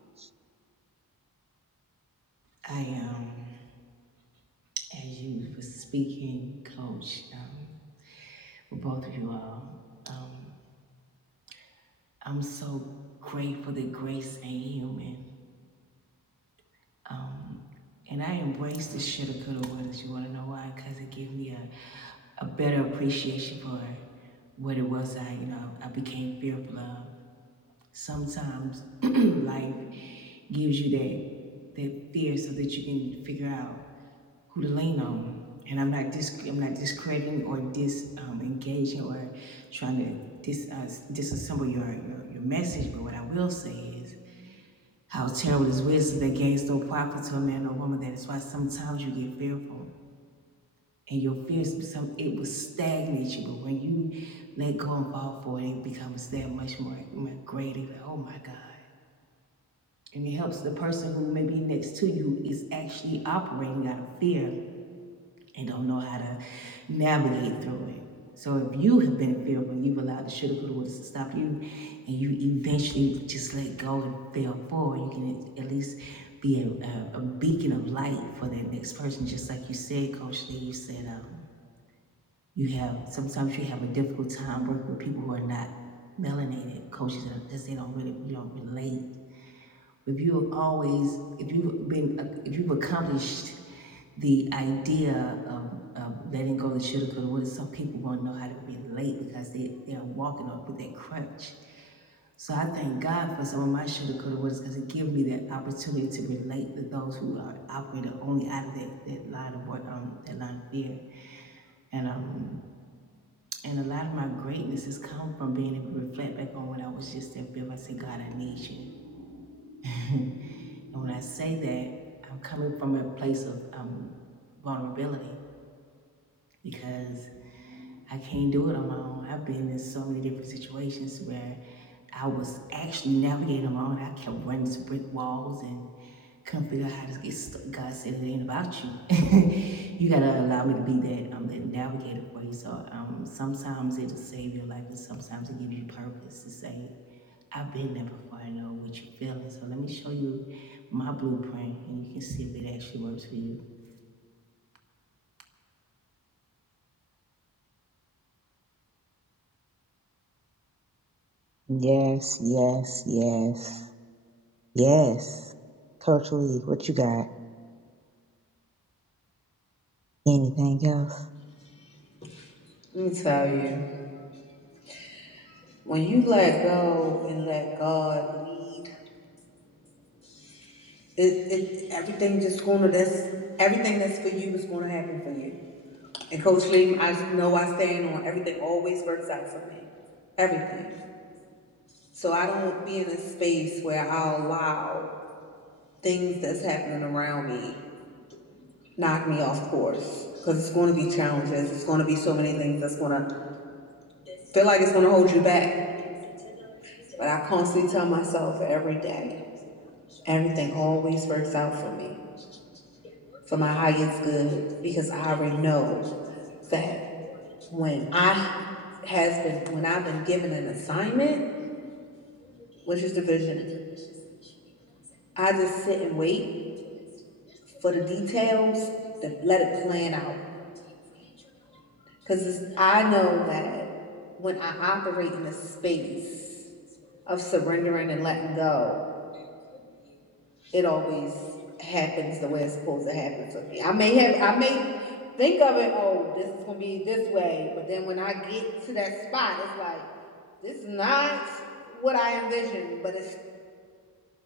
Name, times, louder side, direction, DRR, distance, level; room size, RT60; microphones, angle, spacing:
voice 1, 2.6-3.5 4.9-7.7 8.1-9.7 10.1-10.5 12.2-12.8 13.2-15.2 17.0-17.6 18.1-24.0 24.6-27.1 27.9-31.2 31.8-33.7 34.5-35.3 35.7-40.2 40.4-44.1 44.4-44.6 45.1-49.9 51.1-58.8 60.1-64.5 65.5-68.0 68.4-81.4 82.6-85.7 86.2-89.0 90.1-95.7 95.9-101.9 102.4-111.6 111.9-112.6 113.6-121.9 122.2-124.1 124.6-125.4 126.6-127.2 127.5-131.9 132.1-135.9 136.4-146.9 147.5-153.6, right 2 dB, 60° right, 3 dB, 1.4 m, -31 dB
voice 2, 161.7-163.8 164.8-165.4 166.0-167.3 170.3-171.2, right 2 dB, 15° right, 14 dB, 0.4 m, -24 dB
voice 3, 172.9-173.9 174.9-175.6 175.9-179.0 180.3-183.2 183.6-185.5 186.3-189.8 190.4-190.9 192.2-195.1 196.0-197.7 199.0-203.2 204.3-209.5 210.1-212.4 213.3-216.4 216.7-218.6 219.0-221.4 222.8-224.1 224.4-224.5 225.4-226.4 227.8-228.9 229.2-230.7 232.3-235.5 235.8-236.3 237.3-239.0 239.3-239.4 240.6-241.3 241.8-250.0 250.6-253.3, left 1 dB, 15° left, 0 dB, 2.9 m, -26 dB
27.5 x 12.0 x 4.4 m, 2.2 s
wide cardioid pair, 80°, 38 cm